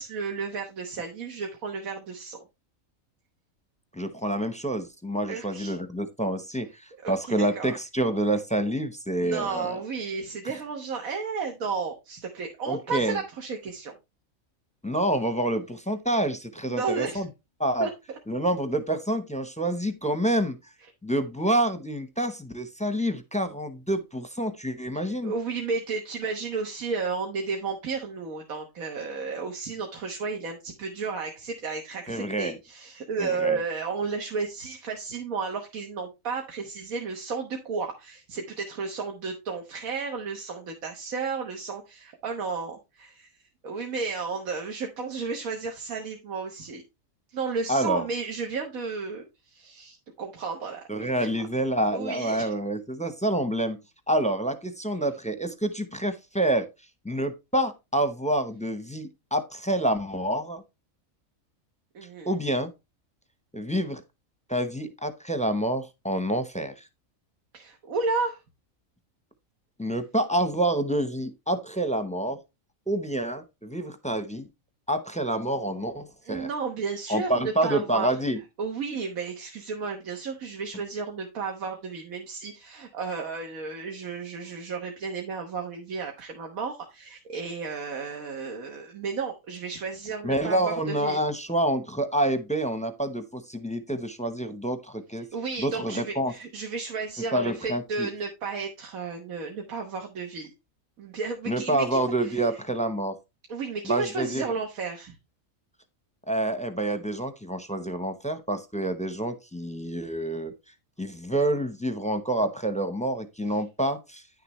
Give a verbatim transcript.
le, le verre de salive, je prends le verre de sang. Je prends la même chose. Moi, je choisis le verre de sang aussi. Parce Ok, que la d'accord. texture de la salive, c'est... euh, Non, oui, c'est dérangeant. Eh, non, s'il te plaît. On Ok. passe à la prochaine question. Non, on va voir le pourcentage. C'est très Non, mais... intéressant. Ah, le nombre de personnes qui ont choisi quand même de boire une tasse de salive, quarante-deux pour cent, tu imagines? Oui, mais t- t'imagines aussi, euh, on est des vampires, nous, donc euh, aussi notre choix, il est un petit peu dur à accepter, à être C'est accepté. vrai, c'est vrai. Euh, on l'a choisi facilement, alors qu'ils n'ont pas précisé le sang de quoi. C'est peut-être le sang de ton frère, le sang de ta sœur, le sang... Oh non. Oui, mais on- euh, je pense que je vais choisir salive moi aussi. Non, le sang, Alors, mais je viens de, de comprendre là. de Oui, dis-moi. réaliser la, la- Oui. ouais, ouais, ouais, c'est ça, c'est ça l'emblème. Alors, la question d'après, est-ce que tu préfères ne pas avoir de vie après la mort ou Mhm. bien vivre ta vie après la mort en enfer? Oula! Ne pas avoir de vie après la mort ou bien vivre ta vie après la mort en enfer. Non, bien On sûr, ne parle pas pas de avoir. paradis. Oui, mais excusez-moi, bien sûr que je vais choisir ne pas avoir de vie, même si euh, je, je- je- j'aurais bien aimé avoir une vie après ma mort. Et euh, mais non, je vais choisir ne Mais pas là, avoir de on a vie. un choix entre A et B. On n'a pas de possibilité de choisir d'autres ques- Oui, donc d'autres je vais, réponses. je vais C'est choisir ça le le fait de principe. ne pas être, euh, ne, ne pas avoir de vie. Bien, mais Ne qui, pas mais qui avoir va, de vie après la mort. oui, mais qui Ben, va je vais choisir dire, l'enfer? euh, eh ben, il y a des gens qui vont choisir l'enfer parce qu'il y a des gens qui, euh, qui veulent vivre encore après leur mort et qui n'ont pas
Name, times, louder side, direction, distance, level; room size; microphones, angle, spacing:
voice 1, 0.0-2.4 5.3-5.8 7.0-7.8 9.2-13.9 16.7-17.2 17.8-17.9 25.0-43.3 43.6-46.8 47.3-51.4 51.9-52.5 61.9-62.3 67.5-68.4 76.2-78.1 78.6-91.2 95.3-100.5 101.0-102.5 103.5-105.2, right 4 dB, 90° right, 1.7 m, -33 dB
voice 2, 3.9-9.8 12.7-13.2 14.8-17.3 17.6-17.9 18.3-20.6 21.0-25.3 32.1-32.5 33.2-33.6 47.7-48.0 50.9-53.8 54.1-56.7 57.0-60.6 62.2-62.7 63.5-64.0 64.5-66.8 69.8-72.4 72.9-74.5 74.9-76.5 77.1-78.4 90.2-95.3 95.6-96.3 97.3-98.1 101.5-103.2 103.8-104.4 106.3-110.5 111.0-114.2, right 1 dB, 5° left, 0.6 m, -27 dB
10.0 x 6.7 x 3.1 m
omnidirectional pair, 1.4 m